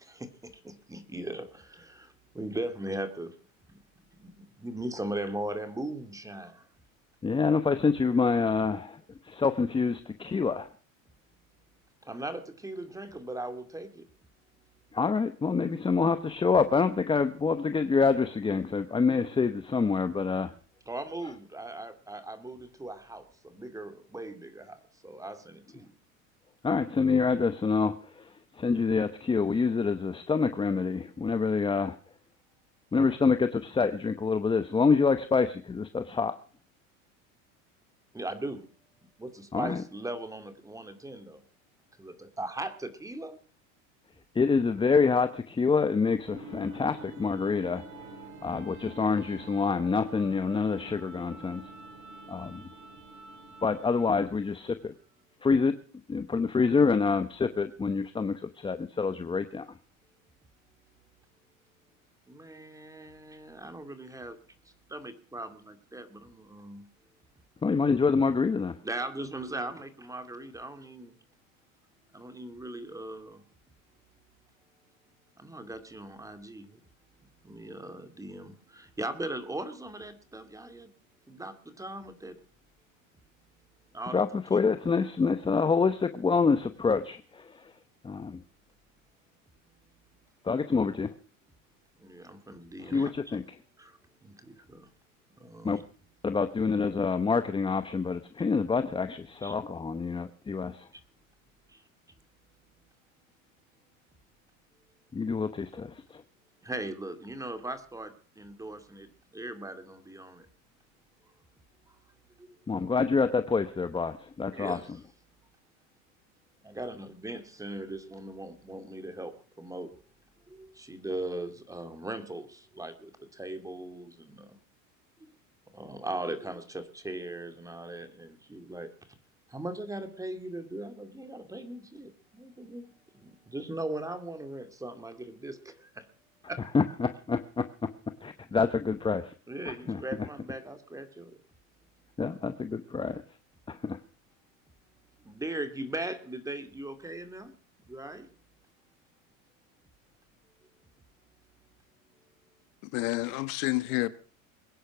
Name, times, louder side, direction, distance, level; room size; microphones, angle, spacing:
voice 1, 0.0-3.4 3.7-3.8 4.1-6.7 12.0-14.1 20.9-25.9 38.1-38.7 39.2-41.4 42.0-43.4 62.3-64.4 64.9-66.9 68.8-71.1 72.1-73.4 75.4-76.8 77.4-80.9 81.3-82.4 83.9-84.2 84.5-84.7 92.0-93.4 93.8-94.9 95.4-95.8 99.4-99.6 100.9-101.0 101.7-101.8 106.6-110.5 111.9-112.0 112.4-112.6 114.5-115.0 116.6-119.9 120.5-124.6 125.2-125.3 125.7-128.9 129.5-136.1 136.5-136.6 139.5-141.4 145.2-147.6 147.9-148.3, right 1 dB, 10° right, 2.3 m, -39 dB
voice 2, 7.2-10.7 14.9-20.5 26.6-28.3 28.6-32.0 32.9-36.3 39.5-39.8 44.3-48.1 48.4-51.6 52.3-52.7 53.6-54.9 55.4-55.7 56.1-59.7 67.6-68.8 84.1-87.7 88.0-88.4 90.4-91.1 92.8-93.4 95.6-95.8 96.2-100.9 105.1-106.2 112.7-114.8 136.7-137.6 138.2-139.3 139.7-140.0 142.2-143.2 143.7-144.0, left 5 dB, 10° left, 0.8 m, -27 dB
sound 1, 46.3-54.5, right 2 dB, 45° right, 5.0 m, -47 dB
voice 3, 152.8-154.1, left 21 dB, 65° left, 1.3 m, -29 dB
22.0 x 10.0 x 6.1 m
supercardioid pair, 115°, 41 cm